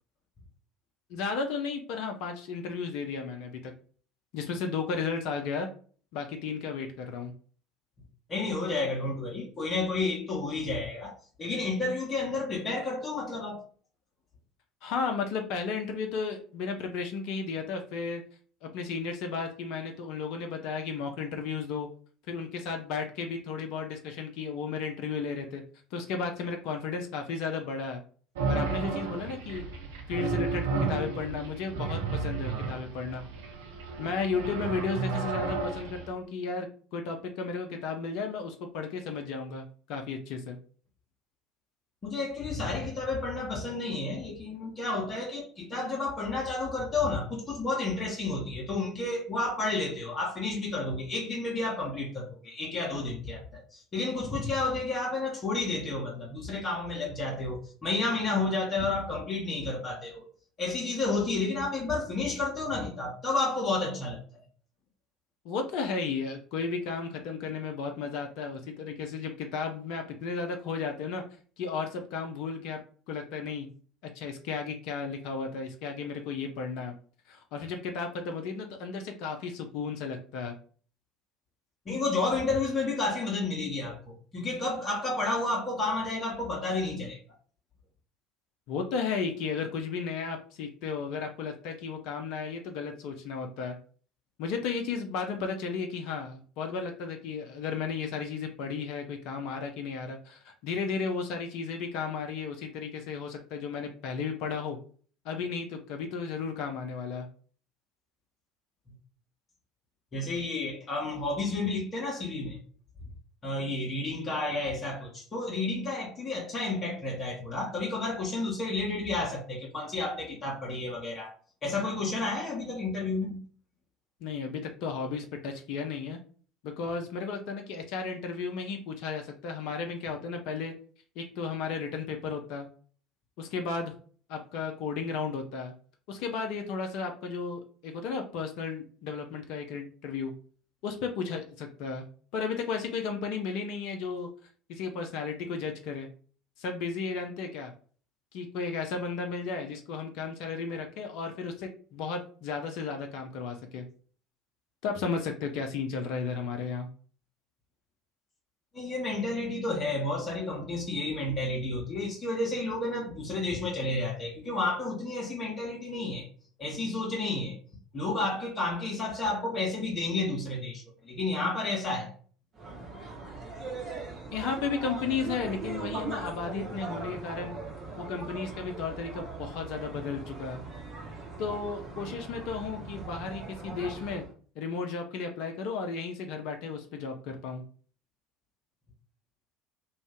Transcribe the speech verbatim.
ज़्यादा तो नहीं, पर हाँ पांच इंटरव्यूज दे दिया मैंने अभी तक, जिसमें से दो का रिजल्ट आ गया, बाकी तीन का वेट कर रहा हूँ। नहीं नहीं, हो जाएगा, डोंट वरी, कोई ना कोई एक तो हो ही जाएगा। लेकिन इंटरव्यू के अंदर प्रिपेयर करते हो मतलब आप? हाँ मतलब पहले इंटरव्यू तो बिना प्रिपरेशन के ही दिया था, फिर अपने सीनियर से बात की मैंने, तो उन लोगों ने बताया कि मॉक इंटरव्यूज दो। फिर उनके साथ बैठ के भी थोड़ी बहुत डिस्कशन की, वो मेरे इंटरव्यू ले रहे थे, तो उसके बाद से मेरा कॉन्फिडेंस काफ़ी ज़्यादा बढ़ा है। और आपने जो चीज़ बोला ना कि फील्ड से रिलेटेड किताबें पढ़ना, मुझे बहुत पसंद है वो किताबें पढ़ना। मैं यूट्यूब में वीडियोस देखने से ज़्यादा पसंद करता हूँ कि यार कोई टॉपिक का मेरे को किताब मिल जाए, मैं उसको पढ़ के समझ जाऊँगा काफ़ी अच्छे से। मुझे एक्चुअली सारी किताबें पढ़ना पसंद नहीं है, लेकिन क्या होता है कि किताब जब आप पढ़ना चालू करते हो ना, कुछ कुछ बहुत इंटरेस्टिंग होती है, तो उनके वो आप पढ़ लेते हो, आप फिनिश भी कर दोगे, एक दिन में भी आप कंप्लीट कर दोगे, एक या दो दिन के अंदर। लेकिन कुछ कुछ क्या होते हैं कि आप है ना छोड़ ही देते हो, मतलब दूसरे कामों में लग जाते हो, महीना महीना हो जाता है और आप कंप्लीट नहीं कर पाते हो। ऐसी चीजें होती है, लेकिन आप एक बार फिनिश करते हो ना किताब, तब आपको बहुत अच्छा लगता है। वो तो है ही है, कोई भी काम खत्म करने में बहुत मजा आता है। उसी तरीके से जब किताब में आप इतने ज्यादा खो जाते हो ना कि और सब काम भूल के आपको लगता है नहीं, अच्छा इसके आगे क्या लिखा हुआ था, इसके आगे मेरे को ये पढ़ना है। और फिर जब किताब खत्म होती है ना, तो अंदर से काफी सुकून सा लगता है। नहीं, वो जॉब इंटरव्यूज में भी काफी मदद मिलेगी आपको, क्योंकि कब आपका पढ़ा हुआ आपको काम आ जाएगा आपको पता भी नहीं चलेगा। वो तो है ही कि अगर कुछ भी नया आप सीखते हो, अगर आपको लगता है कि वो काम ना आए, ये तो गलत सोचना होता है। मुझे तो ये चीज़ बाद में पता चली है कि हाँ, बहुत बार लगता था कि अगर मैंने ये सारी चीज़ें पढ़ी है, कोई काम आ रहा कि नहीं आ रहा। धीरे धीरे वो सारी चीज़ें भी काम आ रही है, उसी तरीके से हो सकता है जो मैंने पहले भी पढ़ा हो, अभी नहीं तो कभी तो ज़रूर काम आने वाला है। जैसे ये हम हॉबीज में भी लिखते हैं ना सीवी में, अ, ये रीडिंग का या ऐसा कुछ, तो रीडिंग का एक्चुअली अच्छा इम्पैक्ट रहता है थोड़ा, कभी कभार क्वेश्चन उससे रिलेटेड भी आ सकते हैं कि कौन सी आपने किताब पढ़ी है वगैरह। ऐसा कोई क्वेश्चन आया है अभी तक इंटरव्यू में? नहीं, अभी तक तो हॉबीज़ पे टच किया नहीं है। बिकॉज मेरे को लगता है ना कि एच आर इंटरव्यू में ही पूछा जा सकता है। हमारे में क्या होता है ना, पहले एक तो हमारे रिटर्न पेपर होता है, उसके बाद आपका कोडिंग राउंड होता है, उसके बाद ये थोड़ा सा आपका जो एक होता है ना पर्सनल डेवलपमेंट का एक इंटरव्यू, उस पर पूछा जा सकता है। पर अभी तक वैसी कोई कंपनी मिली नहीं है जो किसी की पर्सनालिटी को जज करे। सब बिजी है, जानते हैं क्या, कि कोई एक ऐसा बंदा मिल जाए जिसको हम कम सैलरी में रखें और फिर उससे बहुत ज़्यादा से ज़्यादा काम करवा सके। तो आप समझ सकते हो क्या सीन चल रहा है इधर हमारे यहाँ। नहीं, ये मेंटेलिटी तो है, बहुत सारी कंपनीज की यही मेंटेलिटी होती है, इसकी वजह से ही लोग है ना दूसरे देश में चले जाते हैं, क्योंकि वहां पे उतनी ऐसी मेंटेलिटी नहीं है, ऐसी सोच नहीं है। लोग आपके काम के हिसाब से आपको पैसे भी देंगे दूसरे देशों में, लेकिन यहाँ पर ऐसा है। यहाँ पे भी कंपनीज है, लेकिन वही है ना, आबादी इतने होने के कारण वो कंपनीज का भी तौर तरीका बहुत ज़्यादा बदल चुका है। तो कोशिश में तो हूँ कि बाहर ही किसी देश में रिमोट जॉब के लिए अप्लाई करूँ और यहीं से घर बैठे उस पर जॉब कर पाऊँ।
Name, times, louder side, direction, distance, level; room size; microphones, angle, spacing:
voice 1, 1.1-3.7 4.3-5.7 6.1-7.3 14.8-18.2 18.6-21.9 22.3-25.6 25.9-28.0 28.5-29.6 30.1-33.2 34.0-40.6 65.4-71.2 71.6-72.8 73.1-73.7 74.2-76.9 77.3-80.5 88.7-93.8 94.4-104.8 105.2-107.3 124.2-126.2 126.6-130.7 131.2-132.7 133.4-133.9 134.3-135.7 136.1-140.3 140.8-142.1 142.3-144.3 144.7-146.1 146.6-147.7 148.3-153.8 154.8-156.9 174.3-177.5 178.0-180.6 181.4-184.2 184.6-187.6, left 5 dB, 55° left, 0.5 m, -34 dB
voice 2, 8.3-11.1 11.4-13.6 42.0-60.2 60.6-64.2 81.9-87.2 108.9-109.0 110.1-112.6 113.4-121.3 121.6-123.4 158.7-166.3 166.6-167.6 167.9-172.1, left 3 dB, 30° left, 0.9 m, -31 dB
sound 1, 28.4-36.1, right 4 dB, 65° right, 0.5 m, -32 dB
sound 2, 172.5-184.3, right 3 dB, 35° right, 1.0 m, -40 dB
2.6 x 2.3 x 3.4 m
figure-of-eight pair, 60°, 0 cm